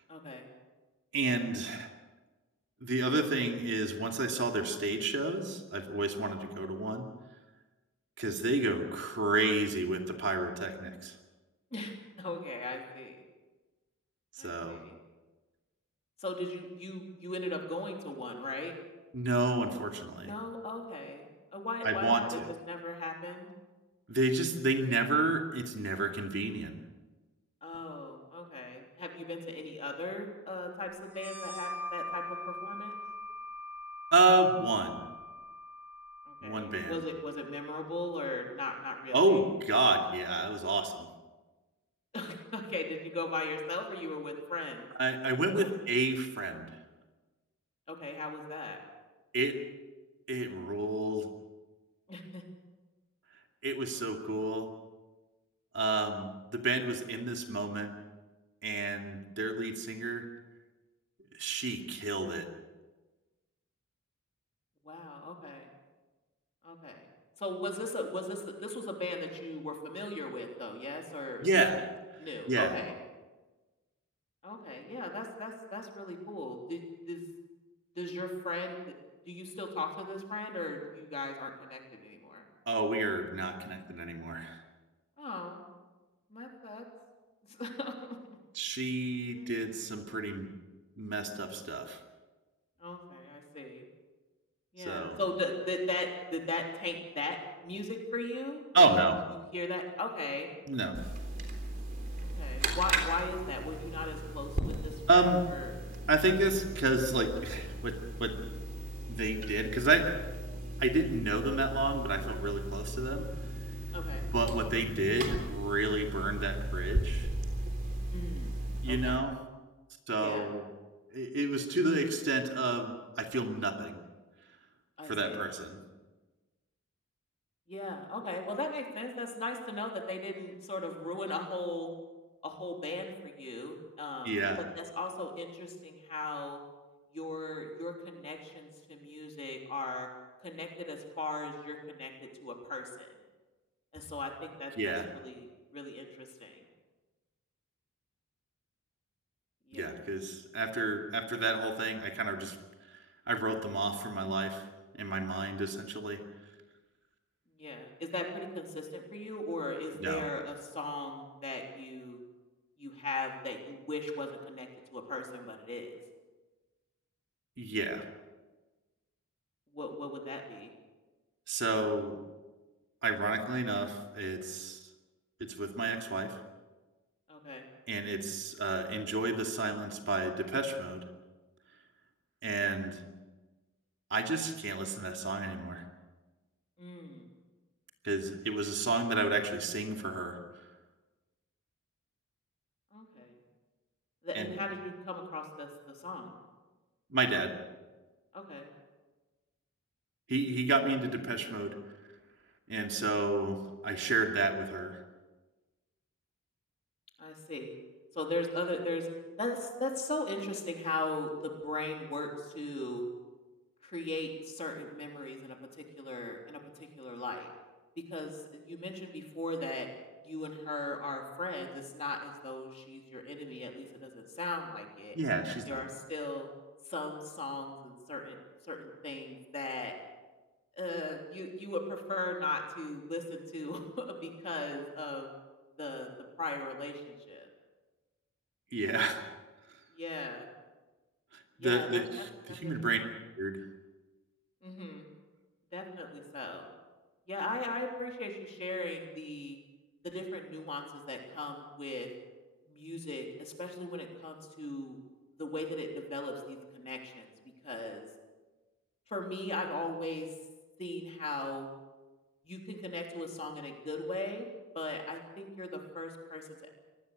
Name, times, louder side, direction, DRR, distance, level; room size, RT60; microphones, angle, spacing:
voice 1, 0.1-0.5 11.7-13.2 14.4-14.9 16.2-18.7 20.2-22.4 22.7-23.5 27.6-32.9 36.3-39.4 42.1-44.9 45.6-45.8 47.9-48.8 52.1-52.4 64.8-65.7 66.6-67.1 67.4-71.6 72.2-72.9 74.4-76.8 77.1-77.2 77.9-78.8 79.2-82.5 85.2-85.6 86.3-86.8 87.5-88.2 89.3-89.5 92.8-93.9 94.7-97.4 97.6-99.0 99.5-100.5 102.2-105.7 113.9-114.3 118.1-118.5 118.9-119.2 120.1-120.5 125.0-125.4 127.7-131.9 132.4-134.4 134.7-136.6 137.1-140.1 140.4-142.1 142.4-143.1 143.9-145.5 145.7-146.6 149.7-150.0 157.6-162.2 162.8-166.0 169.7-170.7 177.3-177.7 186.8-187.2 192.9-193.3 194.2-196.3 198.3-198.7 200.8-201.0 201.6-201.7 207.2-207.8 208.1-209.1 209.4-213.0 213.8-215.6 216.0-217.5 218.1-219.9 220.2-225.1 225.6-226.5 226.9-228.4 228.7-229.9 230.8-235.3 235.8-236.1 236.4-237.5 239.9-240.5 241.6-243.1 244.6-245.1 245.7-246.7 247.3-249.6 250.0-252.1 252.7-255.0 255.4-257.3 257.6-258.0 259.1-260.3 260.8-261.7 262.4-264.5 264.7-266.7, left 2 dB, 30° left, 2 dB, 3.4 m, -38 dB
voice 2, 1.1-1.9 2.8-7.0 8.2-11.1 14.4-14.8 19.1-20.3 21.8-22.2 24.1-26.7 34.1-35.0 36.4-37.0 39.1-41.1 45.0-46.8 49.3-49.6 50.3-51.3 53.6-54.7 55.7-57.9 58.6-60.2 61.3-62.5 71.4-71.8 72.5-72.8 82.7-84.6 88.5-90.5 91.0-92.0 94.9-95.2 98.7-99.2 100.7-101.0 105.1-105.4 106.1-108.3 109.1-110.2 110.8-113.3 114.3-117.3 118.8-119.3 120.1-120.6 121.1-124.0 125.1-125.8 134.2-134.6 144.8-145.1 149.7-152.6 153.3-154.6 154.9-156.2 159.9-160.3 167.6-168.0 171.5-172.2 173.0-174.8 175.4-176.4 177.9-181.0 182.4-183.0 184.1-185.8 188.0-190.4 194.3-194.5 197.1-197.5 200.3-201.7 202.7-205.0 225.1-225.8 238.7-239.2 241.6-243.0 243.4-243.6, right 2 dB, 60° right, 3 dB, 2.6 m, -30 dB
sound 1, 31.1-38.4, left 1 dB, 10° right, 2.8 m, -43 dB
sound 2, 100.9-119.2, right 1 dB, 40° right, 3.5 m, -36 dB
24.5 x 19.5 x 6.6 m, 1.2 s
head